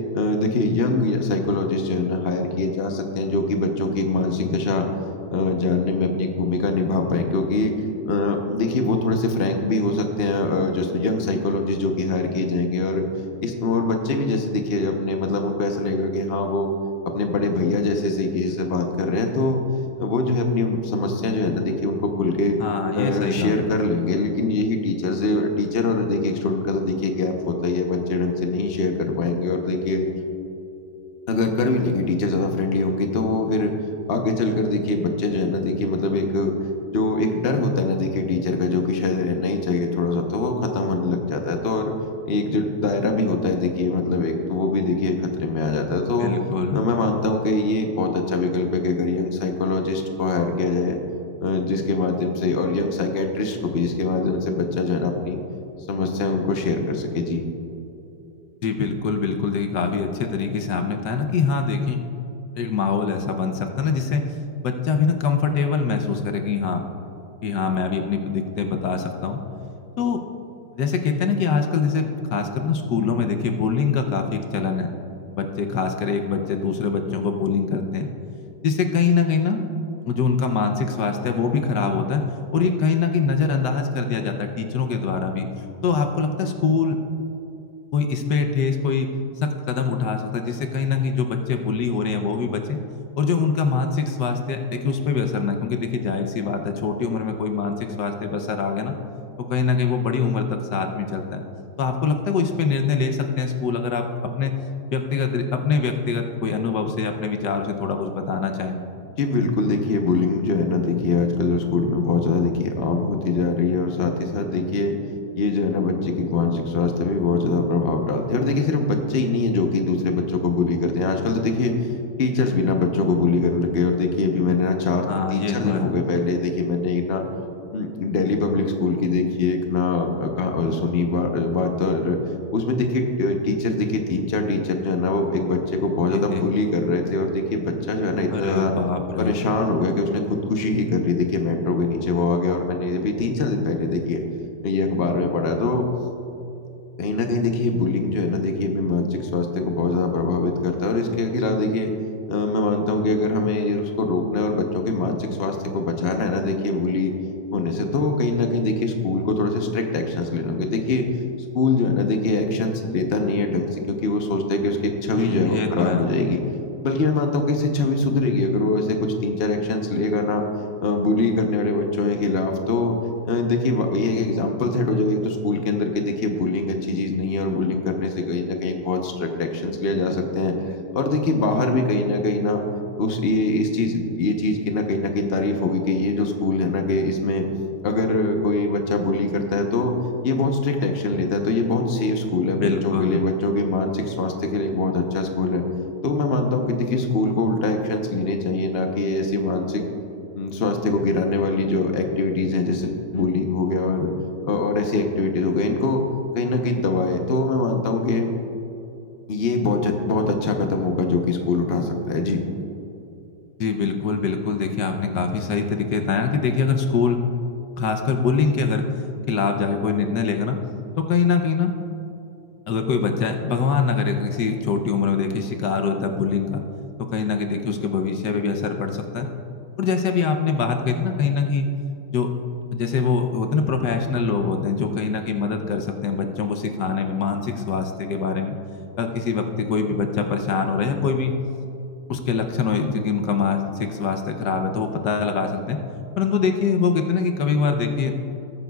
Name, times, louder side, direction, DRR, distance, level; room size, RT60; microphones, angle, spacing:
voice 1, 0.1-4.9 5.3-7.7 8.1-13.1 13.4-16.7 17.0-19.6 20.0-22.6 22.9-30.1 31.3-33.7 34.1-36.5 36.9-41.9 42.3-46.3 46.7-51.0 51.4-55.4 55.9-57.4 109.2-115.0 115.3-121.7 122.2-127.3 127.7-132.2 132.5-138.7 139.2-144.2 144.6-145.9 147.0-151.9 152.3-157.1 157.5-161.1 161.5-166.4 166.8-170.4 170.8-173.0 173.2-180.5 180.9-182.6 183.0-187.5 187.8-190.0 190.2-195.6 196.0-199.8 200.3-204.1 204.4-206.0 206.3-208.3 209.3-212.4, left 3 dB, 45° left, 4 dB, 0.9 m, -23 dB
voice 2, 22.6-23.7 46.2-46.8 58.6-62.0 62.6-64.2 64.6-66.9 67.4-69.4 70.0-70.2 70.8-74.9 75.3-78.1 78.6-79.6 80.0-82.2 82.5-85.5 85.8-87.0 87.9-89.1 89.4-92.8 93.2-98.9 99.4-100.5 100.7-101.4 101.8-104.5 104.9-108.8 125.1-125.9 136.1-136.5 138.3-139.4 165.2-166.1 192.6-193.2 213.6-217.2 217.8-218.8 219.3-220.6 221.0-221.7 222.7-226.6 227.0-229.3 229.8-231.7 232.1-232.3 232.7-238.6 239.0-241.3 242.1-245.8 246.2-248.1, left 5 dB, 75° left, 5 dB, 1.3 m, -23 dB
20.0 x 9.2 x 2.3 m, 2.8 s
omnidirectional pair, 1.9 m